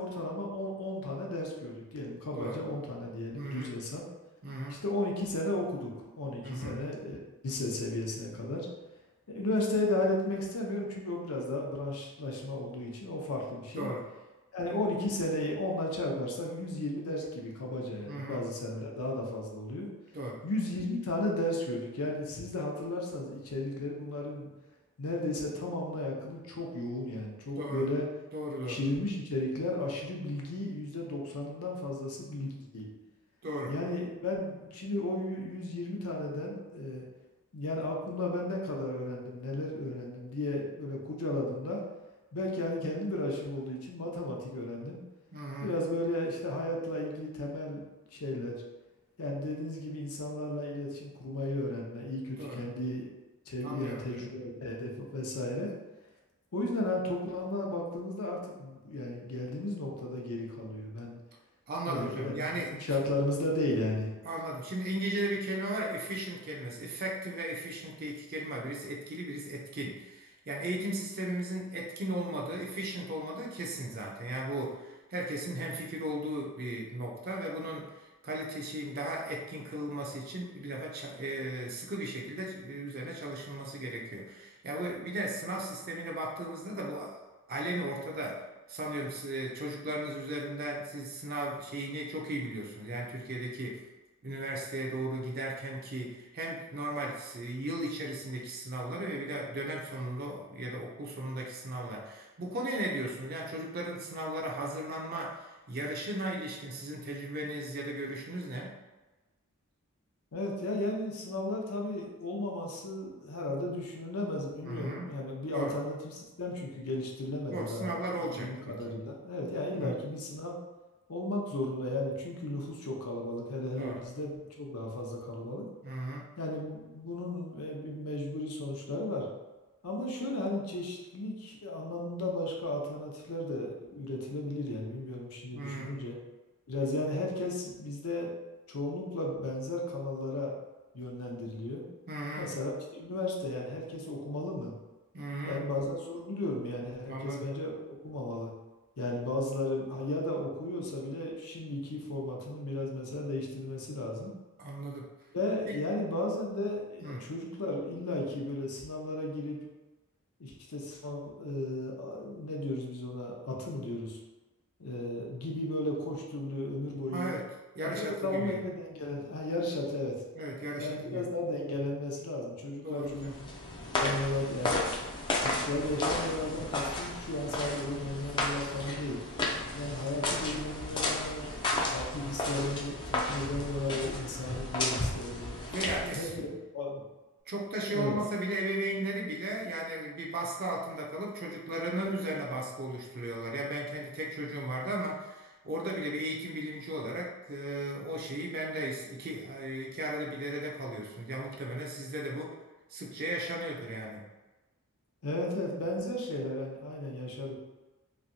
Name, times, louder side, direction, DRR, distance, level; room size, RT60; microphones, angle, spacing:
voice 1, 0.0-4.0 4.7-5.9 6.2-7.2 7.4-8.7 9.3-13.9 14.5-19.9 20.4-24.5 25.0-28.1 28.6-32.9 33.7-37.0 37.5-41.8 42.3-45.0 45.6-47.8 48.1-48.6 49.2-53.1 53.5-55.7 56.5-61.2 61.8-64.1 110.3-118.0 118.3-120.6 121.1-125.7 126.4-129.3 129.8-136.2 136.7-138.3 138.7-140.5 140.9-141.8 142.4-144.7 145.5-148.5 149.0-154.3 155.3-159.6 160.4-164.2 164.8-167.3 167.8-170.2 170.8-173.3 174.0-174.8 175.4-179.2 179.7-181.5 181.9-185.5 186.1-186.4 186.7-187.0 187.9-188.1 205.2-207.6, left 1 dB, 80° left, 0 dB, 0.7 m, -34 dB
voice 2, 3.3-3.7 4.4-4.8 6.4-6.8 13.7-14.0 18.0-18.4 20.1-20.4 27.6-27.9 28.3-28.8 33.4-33.7 45.3-45.7 52.4-52.6 53.6-54.2 61.7-62.8 64.2-87.2 87.5-88.4 88.7-93.8 94.2-108.7 114.7-115.1 115.5-115.7 117.5-118.8 119.8-119.9 123.8-124.0 125.8-126.3 135.5-135.9 142.1-142.5 145.1-145.6 147.1-147.5 154.6-155.1 155.6-155.8 157.0-157.2 167.1-167.4 167.7-168.6 170.3-171.2 172.8-173.3 185.7-186.3 187.5-202.5 202.9-204.2, right 1 dB, 45° right, -1 dB, 0.5 m, -36 dB
sound 1, 173.1-186.4, left 2 dB, 20° left, 0.3 m, -34 dB
3.1 x 2.6 x 2.6 m, 1.1 s
head